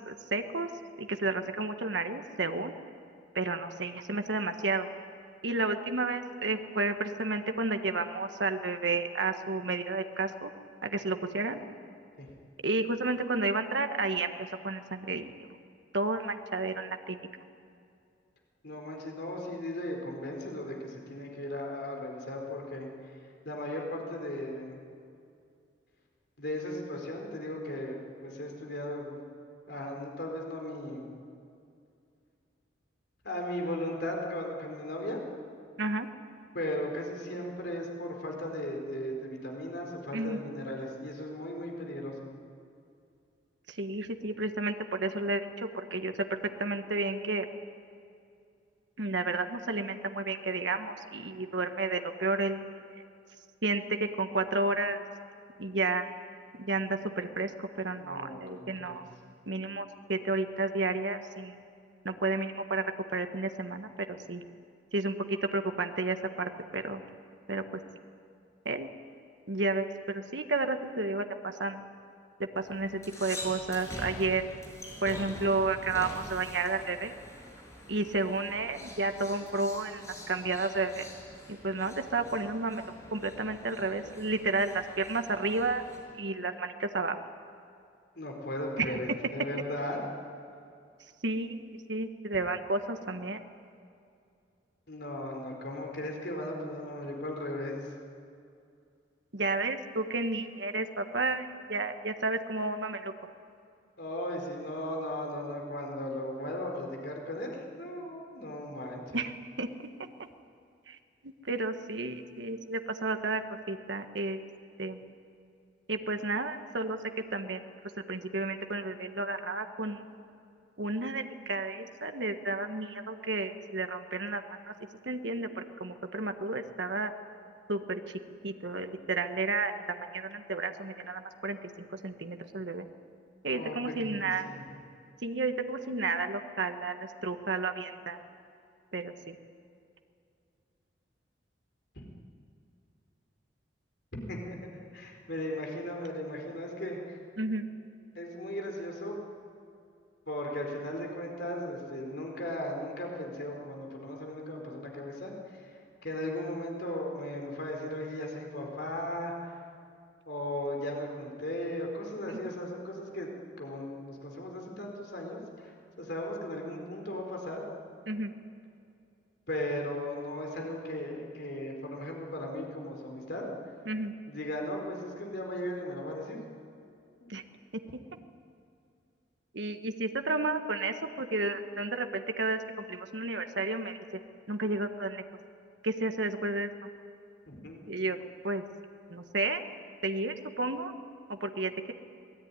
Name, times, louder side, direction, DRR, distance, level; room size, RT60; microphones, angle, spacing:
voice 1, 0.1-0.7 1.0-2.7 3.3-4.9 5.4-10.5 10.8-11.6 12.6-14.3 14.6-15.3 15.9-17.2 35.8-36.1 40.1-40.4 43.7-47.5 49.0-52.6 53.6-55.0 55.6-56.1 56.6-57.5 57.8-59.0 59.5-61.6 62.0-64.4 64.9-67.0 67.5-67.6 68.6-68.9 69.5-71.8 72.4-74.4 75.0-77.1 77.9-81.0 81.5-82.8 83.1-85.8 86.1-87.2 88.8-89.0 91.2-91.6 91.9-93.4 99.3-103.1 109.1-109.3 109.6-109.7 110.9-111.0 111.2-113.4 113.7-114.4 114.8-115.0 115.9-117.6 118.1-120.0 120.8-124.4 125.0-127.1 127.7-128.0 128.4-132.8 133.4-134.7 135.2-138.2 138.9-139.4 147.4-147.6 168.1-168.3 173.8-174.1 177.3-177.4 177.9-178.0 179.5-182.6 182.9-184.0 184.5-185.2 185.8-186.7 187.9-188.2 188.4-188.6 189.1-189.6 190.0-190.9 191.3-191.9, right 3 dB, 75° right, 7 dB, 1.4 m, -32 dB
voice 2, 18.6-22.9 23.4-24.8 26.4-29.2 29.7-31.1 33.2-35.2 36.5-42.3 58.0-59.0 88.2-90.0 94.9-97.8 104.0-109.2 133.5-134.6 141.9-142.1 144.1-147.2 148.1-149.2 150.3-155.6 156.0-159.6 160.3-163.3 163.6-165.7 166.0-167.6 169.5-173.5 174.3-176.4 177.2-177.3 187.5-187.8, left 1 dB, 65° left, 1 dB, 4.4 m, -37 dB
sound 1, 72.6-86.0, left 1 dB, 15° left, 6.5 m, -46 dB
27.0 x 19.5 x 9.8 m, 2.5 s
head